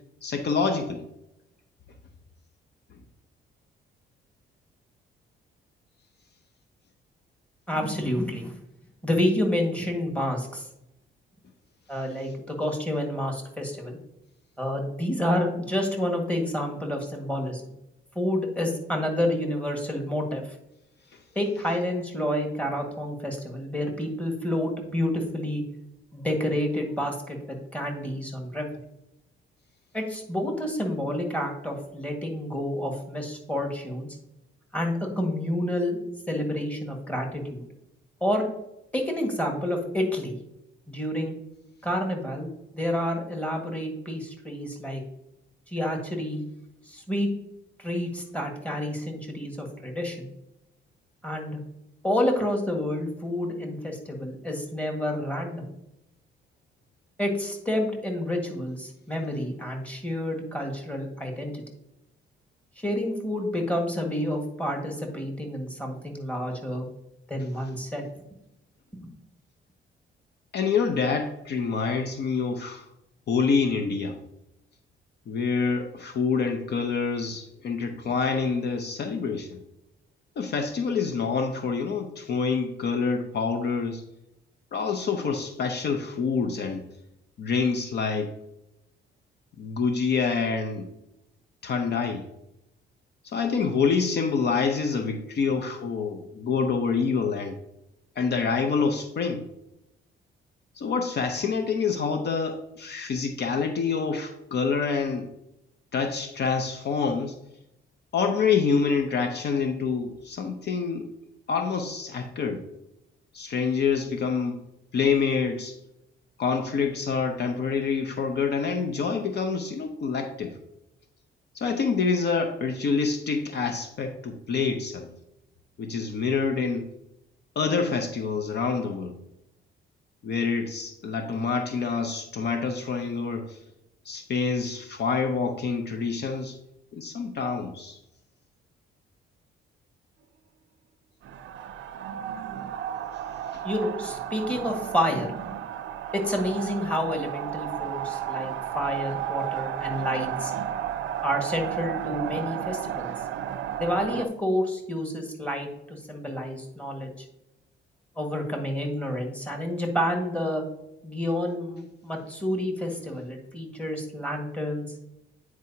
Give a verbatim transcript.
psychological. Absolutely. The way you mentioned masks, uh, like the costume and mask festival, uh, these are just one of the example of symbolism. Food is another universal motif. Take Thailand's Loy Karathong festival, where people float beautifully decorated basket with candies on river. It's both a symbolic act of letting go of misfortunes and a communal celebration of gratitude. Or take an example of Italy. During Carnival, there are elaborate pastries like chiachiri, sweet treats that carry centuries of tradition. And all across the world, food in festival is never random. It's steeped in rituals, memory, and shared cultural identity. Sharing food becomes a way of participating in something larger than oneself. And you know, that reminds me of Holi in India, where food and colors intertwine in the celebration. The festival is known for, you know, throwing colored powders, but also for special foods and drinks like gujia and thandai. So I think Holi symbolizes a victory of uh, good over evil and and the arrival of spring. So what's fascinating is how the physicality of color and touch transforms ordinary human interactions into something almost sacred. Strangers become playmates, conflicts are temporarily forgotten, and joy becomes, you know, collective. So I think there is a ritualistic aspect to play itself, which is mirrored in other festivals around the world, where it's La Tomatina, tomato throwing, or Spain's firewalking traditions in some towns. You know, speaking of fire, it's amazing how elemental force like fire, water, and lights are central to many festivals. Diwali, of course, uses light to symbolize knowledge, overcoming ignorance, and in Japan, the Gion Matsuri festival it features lanterns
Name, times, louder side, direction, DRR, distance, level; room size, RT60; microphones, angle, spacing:
voice 1, 0.2-1.0 70.5-72.9 73.3-74.2 75.3-79.6 80.4-84.0 84.7-86.8 87.4-88.3 89.6-90.9 91.6-92.2 93.2-97.6 98.2-99.4 100.8-105.3 105.9-107.4 108.1-111.1 111.5-112.6 113.3-114.6 114.9-115.7 116.4-120.6 121.5-125.1 125.8-126.9 127.6-129.1 130.2-133.6 134.0-136.6 136.9-138.0 143.5-143.6, left 5 dB, 55° left, 6 dB, 0.7 m, -27 dB
voice 2, 7.7-8.5 9.0-10.7 11.9-14.0 14.6-17.6 18.1-20.5 21.3-25.6 26.1-28.7 29.9-34.1 34.7-36.0 36.3-37.6 38.2-38.5 38.9-40.3 40.9-41.3 41.8-42.5 42.7-45.0 45.7-46.4 46.9-47.3 47.8-50.3 51.2-51.6 52.0-55.7 57.2-61.6 62.8-66.9 67.3-68.1 69.0-69.1 143.6-145.3 146.1-150.5 151.2-153.1 153.8-157.2 158.1-160.6 161.0-164.9, left 1 dB, 5° left, 1 dB, 1.7 m, -29 dB
sound 1, 141.2-154.3, right 10 dB, 75° right, 0.5 m, -33 dB
9.3 x 4.7 x 2.8 m, 0.86 s
cardioid pair, 90°, 20 cm